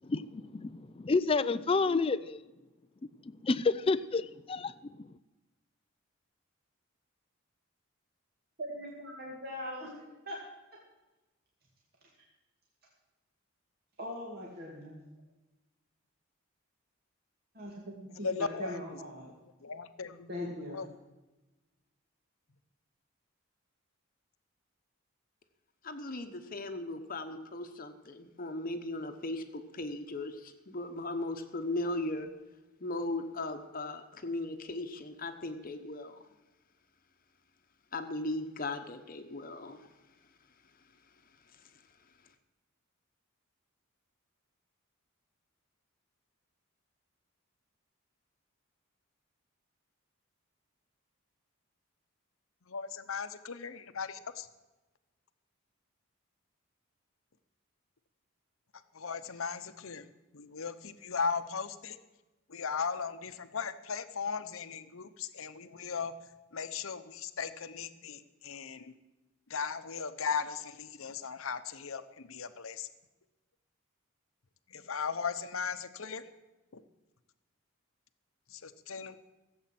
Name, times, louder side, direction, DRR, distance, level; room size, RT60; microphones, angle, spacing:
voice 1, 0.1-2.4 3.4-4.7, left 4 dB, 25° left, 14 dB, 0.4 m, -29 dB
voice 2, 8.6-10.4 14.0-15.0 17.5-19.4 20.3-20.8, left 1 dB, 45° right, -3 dB, 2.3 m, -41 dB
voice 3, 18.2-18.8 19.6-20.3 20.7-20.9 52.7-54.5 58.9-60.1 60.3-62.0 62.5-66.1 66.5-68.9 69.5-72.9 74.7-76.2 76.7-76.8 78.5-79.2, left 5 dB, 70° left, 11 dB, 0.9 m, -37 dB
voice 4, 25.8-32.3 32.8-36.2 37.9-39.9, left 2 dB, 40° left, 7 dB, 1.0 m, -37 dB
16.0 x 8.0 x 7.6 m, 1.1 s
head